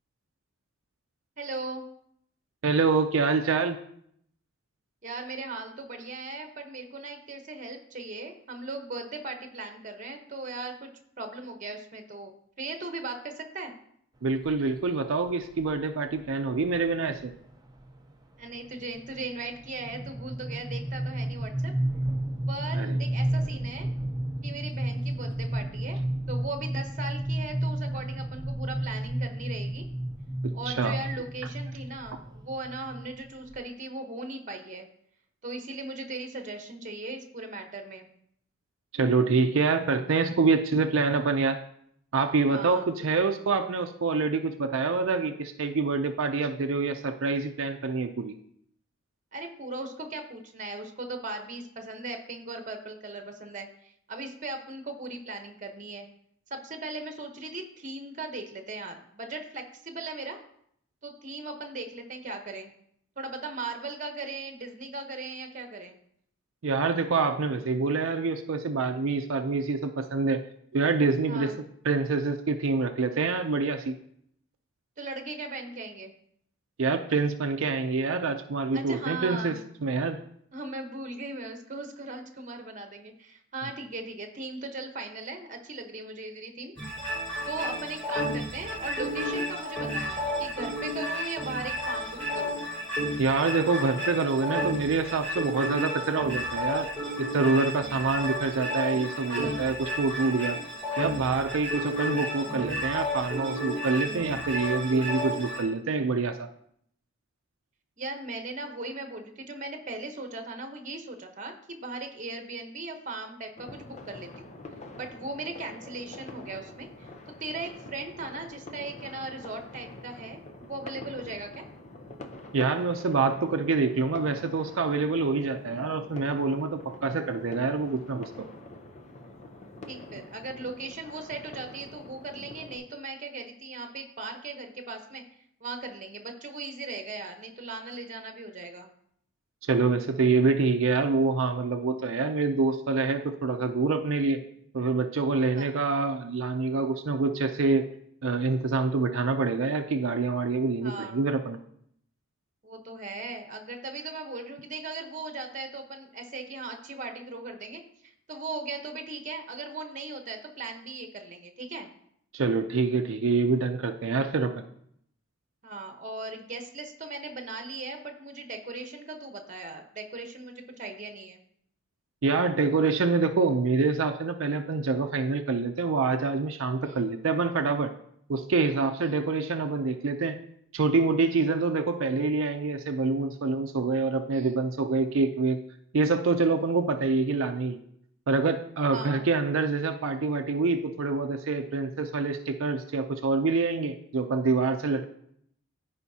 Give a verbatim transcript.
Hello. Hello, क्या हाल चाल। यार मेरे हाल तो बढ़िया है, पर मेरे को ना एक तेरे से हेल्प चाहिए। हम लोग बर्थडे पार्टी प्लान कर रहे हैं, तो यार कुछ प्रॉब्लम हो गया है उसमें। तो फ्री है, तू भी बात कर सकता है? बिल्कुल बिल्कुल, बताओ कि इसकी बर्थडे पार्टी प्लान होगी मेरे बिना ऐसे। अ, नहीं, तुझे तुझे इनवाइट किया है, तू भूल तो गया, देखता तो है नहीं व्हाट्सएप। पर अरे देख, ऐसा सीन है कि मेरी बहन की बर्थडे पार्टी है। तो वो अभी दस साल की है, तो उस अकॉर्डिंग अपन को पूरा प्लानिंग करनी रहेगी। और अच्छा। जो यार लोकेशन थी ना, वो है ना, हमने जो चूज करी थी वो हो नहीं पाई है। तो इसीलिए मुझे तेरी सजेशन चाहिए इस पूरे मैटर में। चलो ठीक है यार, करते हैं इसको भी अच्छे से प्लान अपन यार। आप ये बताओ, हाँ। कुछ है उसको, आपने उसको ऑलरेडी कुछ बताया हुआ था कि किस टाइप की बर्थडे पार्टी आप दे रहे हो, या सरप्राइज ही प्लान करनी है पूरी। अरे पूरा उसको क्या पूछना है, उसको तो बारबीज पसंद है, पिंक और पर्पल कलर पसंद है। अब इस पे अपन को पूरी प्लानिंग करनी है। सबसे पहले मैं सोच रही थी थीम का देख लेते हैं यार, बजट फ्लेक्सिबल है मेरा। तो थीम अपन देख लेते हैं क्या करें। थोड़ा बता, मार्वल का करें, डिज्नी का करें, या क्या करें? यार देखो, आपने वैसे ही बोला यार कि उसको ऐसे बारबीज फारबीज ये सब पसंद है, तो यार डिज्नी हाँ। प्रिंसेसेस की थीम रख लेते हैं यार, बढ़िया सी। तो लड़के क्या पहन के आएंगे? यार प्रिंस बन के आएंगे यार, राजकुमार भी तो अच्छा, होते हैं हाँ। प्रिंसेस में यार। हाँ, मैं भूल गई, मैं उसको उसको राजकुमार बना देंगे। हाँ ठीक है ठीक है, थीम तो चल फाइनल है, अच्छी लग रही है मुझे ये तेरी थीम। तो अपन एक काम करते हैं, और लोकेशन का मुझे बता कि घर पे करूँ या बाहर एक फार्म बुक करूँ। यार देखो, घर पे करोगे ना तो मेरे हिसाब से बहुत ज्यादा कचरा हो जाता है यार, इधर उधर का सामान बिखर जाता है, ये सब हो जाता है, हम्म। कुछ टूट टूट गया। या बाहर का ही कुछ अपन बुक बुक कर लेते हैं, या फार्म हाउस बुक कर लेते हैं, या फिर एयरबीएनबी कुछ बुक कर लेते हैं एक बढ़िया सा। यार मैंने ना, वही मैं बोल रही थी, जो मैंने पहले सोचा था ना, वो यही सोचा था कि बाहर एक एयरबीएनबी या फार्म टाइप का कुछ बुक कर लेती हूँ। बट वो मेरे कैंसिलेशन हो गया उसमें। तो तेरा एक फ्रेंड था ना, जिसका एक है ना रिजॉर्ट टाइप का है, वो अवेलेबल हो जाएगा क्या? यार मैं उससे बात तो करके देख लूंगा, वैसे तो उसका अवेलेबल हो ही जाता है यार, और उसमें मैं बोलूंगा तो पक्का से कर देगा यार वो कुछ ना कुछ तो। ठीक, फिर अगर लोकेशन वो सेट हो जाती है तो वो कर लेंगे, नहीं तो मैं क्या कह रही थी, यहाँ पे एक पार्क है घर के पास में, वहां कर लेंगे, बच्चों को इजी रहेगा यार, नहीं तो लाना ले जाना भी हो जाएगा। चलो वैसे तो ये भी ठीक है यार, वो हाँ मतलब वो तो है यार, मेरे दोस्त वाला है तो थोड़ा सा दूर अपने लिए, तो फिर बच्चों को लेने हाँ। का लाने का कुछ ना कुछ ऐसे अ, इंतजाम तो बिठाना पड़ेगा यार, कि गाड़ियां वाड़ियां भी लेनी हाँ, पड़ेंगी फिर अपन को। वो तो है। अगर तभी तो मैं बोल रही हूँ कि देख, अगर वो हो जाता है तो अपन ऐसे है कि हाँ अच्छी पार्टी थ्रो कर देंगे। तो वो हो गया तो भी ठीक है, अगर वो नहीं होता है तो प्लान बी ये कर लेंगे, ठीक है। चलो ठीक है ठीक है, ये भी डन करते हैं यार फिर अपन। हाँ, और गेस्ट लिस्ट तो मैंने बना ली है, बट मुझे डेकोरेशन का तू बता यार, डेकोरेशन मुझे कुछ आइडिया नहीं है। यार डेकोरेशन में देखो, मेरे हिसाब से ना पहले अपन जगह फाइनल कर लेते हैं, वो आज आज में शाम तक कर हम्म। लेते हैं अपन फटाफट। उसके हिसाब से हम्म। डेकोरेशन अपन देख लेते हैं। छोटी मोटी चीजें तो देखो पहले ही ले आएंगे, ऐसे बलून्स वलून्स हो गए और अपने हम्म। रिबन्स हो गए, केक वेक, ये सब तो चलो अपन को पता ही है कि लाना ही है। पर अगर अ, घर हाँ। के अंदर जैसे पार्टी वार्टी हुई तो थोड़े बहुत ऐसे प्रिंसेस वाले स्टिकर्स या कुछ और भी ले आएंगे जो अपन दीवार से लटका।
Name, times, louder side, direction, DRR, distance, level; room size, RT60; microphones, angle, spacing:
voice 1, 1.4-1.9 5.0-10.9 11.2-13.7 18.4-21.7 22.5-23.9 24.4-26.0 26.3-29.9 30.5-34.9 35.4-38.1 42.5-42.9 49.3-56.1 56.5-60.4 61.0-62.7 63.2-66.0 71.3-71.6 75.0-76.1 78.7-79.6 80.5-86.7 87.5-92.6 99.3-99.7 101.8-102.0 108.0-114.5 114.9-117.1 117.4-121.6 129.9-135.2 135.6-138.9 145.5-145.7 150.8-151.2 152.6-161.9 165.6-171.4 176.8-177.1 179.0-179.2 184.3-184.5 188.9-189.3, right 3 dB, 40° right, 5 dB, 1.0 m, -38 dB
voice 2, 2.6-3.8 14.2-17.3 22.7-23.0 30.4-31.0 38.9-41.6 42.1-48.3 66.6-70.4 70.7-71.5 71.9-74.0 76.8-79.6 79.8-80.2 93.2-96.9 97.2-100.6 101.0-106.5 122.5-128.5 139.6-144.4 144.7-147.9 148.2-151.6 162.3-164.5 172.2-177.9 178.3-180.4 180.7-185.6 185.9-187.8 188.3-195.1, right 4 dB, 80° right, 5 dB, 0.5 m, -26 dB
sound 1, 14.5-14.7 15.6-15.7 16.1-16.2 16.5-16.8 17.2-33.6, right 1 dB, 20° right, 0.6 m, -32 dB
sound 2, 86.8-105.6, equal, 5° left, 3.6 m, -32 dB
sound 3, 113.6-132.8, left 2 dB, 35° left, 0.7 m, -46 dB
14.5 x 5.0 x 2.8 m, 0.69 s
head